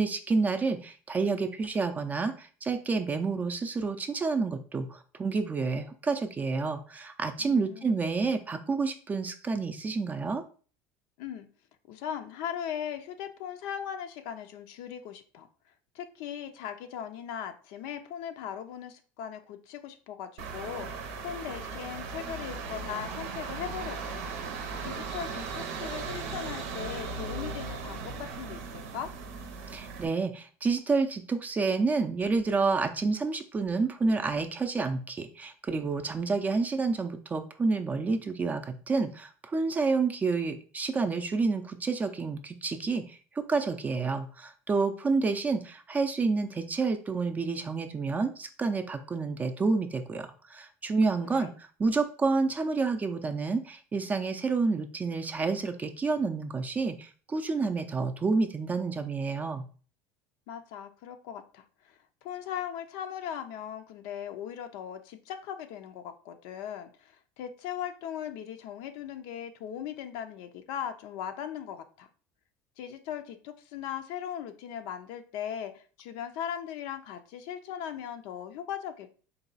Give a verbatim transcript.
시킨 날을 달력에 표시하거나 짧게 메모로 스스로 칭찬하는 것도 동기부여에 효과적이에요. 아침 루틴 외에 바꾸고 싶은 습관이 있으신가요? 음, 우선 하루에 휴대폰 사용하는 시간을 좀 줄이고 싶어. 특히 자기 전이나 아침에 폰을 바로 보는 습관을 고치고 싶어가지고 폰 대신 책을 읽거나 산책을 해보려고. 디지털 디톡스를 실천할 때 도움이 되는 방법 같은 게 있을까? 네, 디지털 디톡스에는 예를 들어 아침 삼십 분은 폰을 아예 켜지 않기, 그리고 잠자기 한 시간 전부터 폰을 멀리 두기와 같은 폰 사용 기회 시간을 줄이는 구체적인 규칙이 효과적이에요. 또 폰 대신 할 수 있는 대체 활동을 미리 정해두면 습관을 바꾸는 데 도움이 되고요. 중요한 건 그래. 무조건 참으려 하기보다는 일상의 새로운 루틴을 자연스럽게 끼워 넣는 것이 꾸준함에 더 도움이 된다는 점이에요. 맞아, 그럴 것 같아. 폰 사용을 참으려 하면 근데 오히려 더 집착하게 되는 것 같거든. 대체 활동을 미리 정해두는 게 도움이 된다는 얘기가 좀 와닿는 것 같아. 디지털 디톡스나 새로운 루틴을 만들 때 주변 사람들이랑 같이 실천하면 더 효과적일까?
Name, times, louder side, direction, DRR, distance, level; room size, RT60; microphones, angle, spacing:
voice 1, 0.0-10.4 29.7-59.6, right 4 dB, 20° right, 7 dB, 0.4 m, -29 dB
voice 2, 7.4-8.0 11.2-11.5 11.9-15.5 15.9-24.2 24.8-29.1 51.3-51.5 60.5-72.1 72.8-79.1, left 9 dB, 75° left, 8 dB, 0.5 m, -39 dB
sound 1, 20.4-30.0, right 4 dB, 85° right, 0.7 m, -37 dB
4.0 x 2.2 x 3.9 m, 0.40 s
supercardioid pair, 115°, 7 cm